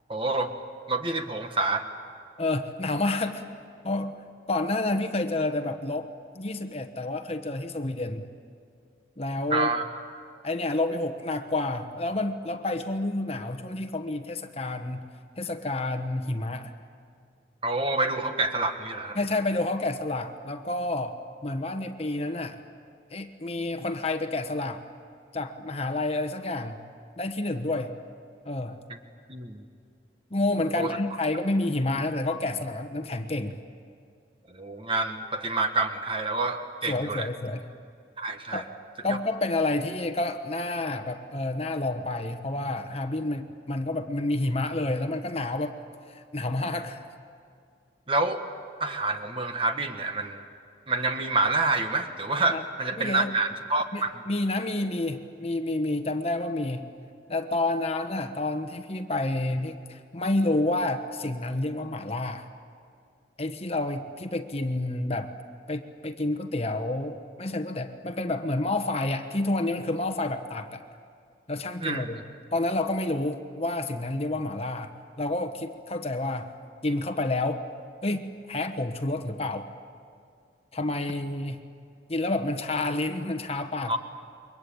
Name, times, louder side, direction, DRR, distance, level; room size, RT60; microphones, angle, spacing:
voice 1, 0.1-0.5 0.9-1.9 9.5-9.8 17.6-19.2 28.9-29.0 29.3-29.6 30.8-30.9 34.5-37.3 38.2-38.6 39.1-39.2 48.1-48.4 48.8-50.5 50.9-54.2 71.8-72.1 83.9-84.0, right 3 dB, 30° right, 6 dB, 1.5 m, -27 dB
voice 2, 2.4-3.4 3.8-4.2 4.5-8.3 9.2-9.7 10.4-15.1 15.4-16.7 19.1-22.6 23.1-24.8 25.3-26.8 27.2-27.9 28.4-28.8 30.3-33.6 36.9-37.6 38.5-38.6 39.0-45.7 46.1-47.0 52.5-52.6 53.0-53.3 53.9-56.9 57.3-62.5 63.4-65.3 65.7-70.8 71.5-72.2 72.5-74.9 75.2-76.5 76.8-77.6 78.0-79.7 80.7-81.6 82.1-83.9, left 2 dB, 35° left, 7 dB, 1.2 m, -29 dB
28.5 x 23.5 x 8.6 m, 2.3 s
head